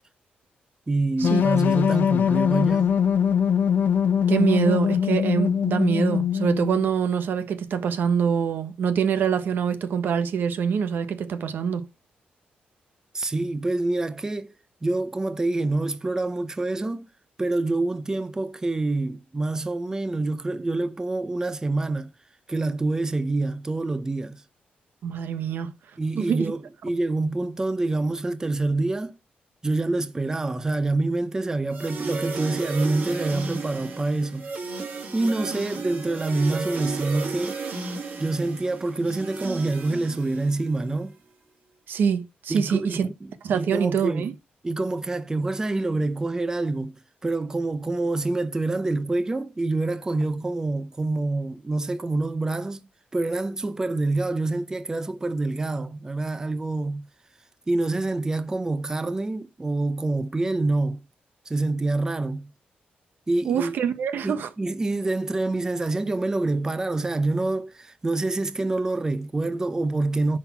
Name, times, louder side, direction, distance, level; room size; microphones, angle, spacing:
voice 1, 0.9-2.9 13.1-14.5 14.8-17.1 17.4-22.1 22.5-24.4 26.0-29.2 29.6-34.5 35.1-37.6 38.2-41.1 42.5-44.3 44.6-52.8 53.1-57.1 57.7-61.0 61.5-62.5 63.3-63.8 64.2-70.4, right 2 dB, 20° right, 0.6 m, -26 dB
sound 1, 1.2-6.9, left 8 dB, 75° left, 1.2 m, -22 dB
voice 2, 4.3-11.9 25.0-25.7 26.2-26.5 41.9-43.1 43.4-44.3 63.5-64.5, right 7 dB, 75° right, 1.1 m, -25 dB
sound 2, 31.7-40.8, right 4 dB, 60° right, 2.4 m, -34 dB
10.0 x 4.0 x 5.8 m
cardioid pair, 115°, 3 cm